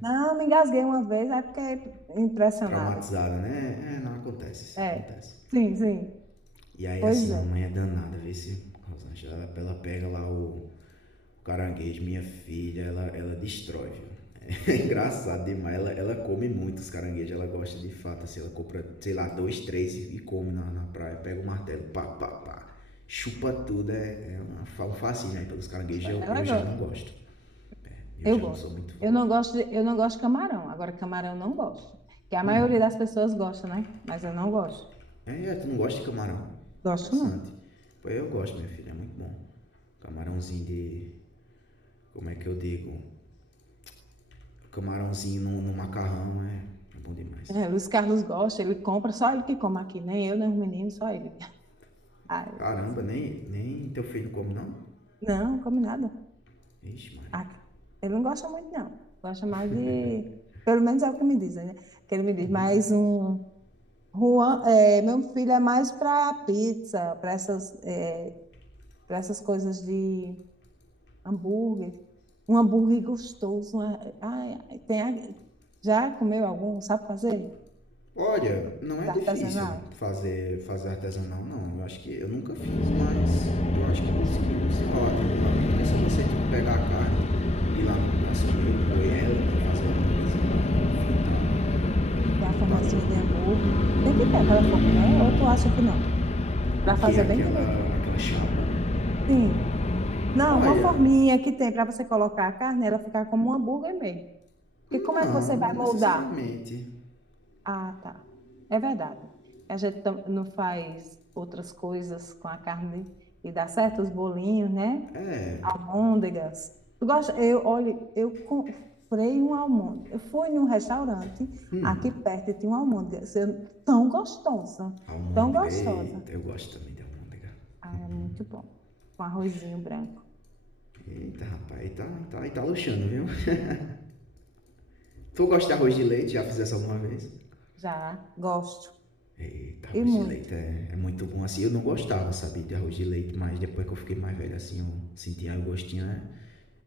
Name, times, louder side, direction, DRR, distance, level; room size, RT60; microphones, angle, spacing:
voice 1, 0.0-1.8 2.1-2.9 4.8-5.0 5.5-6.1 7.0-7.5 26.0-26.7 28.2-28.6 29.0-31.8 32.3-34.8 36.8-37.3 47.5-51.5 52.3-52.5 55.2-56.1 57.3-57.4 58.0-58.9 59.2-60.2 60.7-61.7 62.1-63.4 64.1-68.3 69.1-70.4 71.2-71.9 72.5-75.3 75.8-77.5 79.1-79.8 92.4-93.8 94.0-96.0 96.8-97.6 99.3-99.6 100.3-104.2 104.9-106.2 107.6-108.1 108.7-109.1 109.7-111.1 111.4-113.0 113.4-115.0 115.6-116.6 117.0-118.8 119.1-121.5 121.8-123.6 123.9-124.9 125.4-126.0 127.8-128.6 129.2-130.1 137.8-138.8 139.9-140.3, right 2 dB, 20° right, 7 dB, 1.7 m, -26 dB
voice 2, 2.7-5.3 6.8-8.6 8.9-10.6 11.4-14.0 14.4-22.6 23.1-27.0 28.2-28.8 32.4-32.7 34.1-34.3 35.3-36.5 37.0-37.4 38.0-39.3 40.1-41.0 42.1-43.0 44.7-46.7 46.9-47.6 52.6-54.7 56.8-57.3 59.5-60.1 62.4-62.7 78.2-87.3 87.7-91.5 92.2-93.2 94.4-94.7 96.9-98.7 100.5-101.0 104.9-106.9 115.1-115.6 121.2-121.3 121.7-122.0 125.1-127.5 128.1-128.3 129.4-129.6 131.1-133.8 135.3-137.3 139.4-146.2, left 1 dB, 65° left, 3 dB, 3.1 m, -31 dB
sound 1, 82.6-101.3, left 1 dB, 35° left, 0.9 m, -24 dB
20.0 x 20.0 x 9.5 m, 0.68 s
head